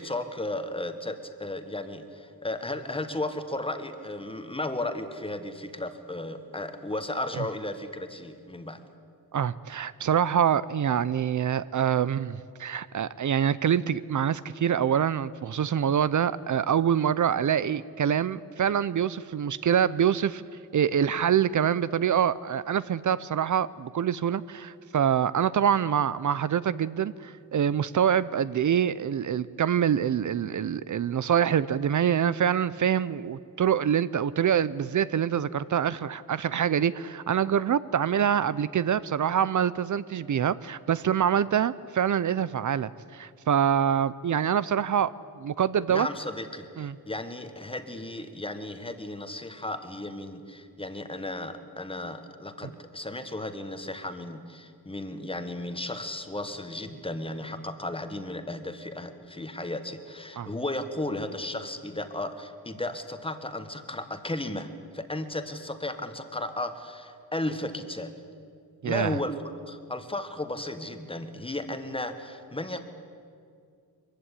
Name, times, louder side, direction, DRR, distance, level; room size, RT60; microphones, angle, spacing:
voice 1, 0.0-8.8 45.9-68.1 68.8-72.9, left 1 dB, 15° left, 9 dB, 1.4 m, -34 dB
voice 2, 9.3-20.4 20.7-46.1 46.8-47.0 60.4-60.5 68.8-69.2, right 8 dB, 55° right, 17 dB, 0.6 m, -25 dB
23.0 x 15.5 x 9.9 m, 2.3 s
wide cardioid pair, 135°, 36 cm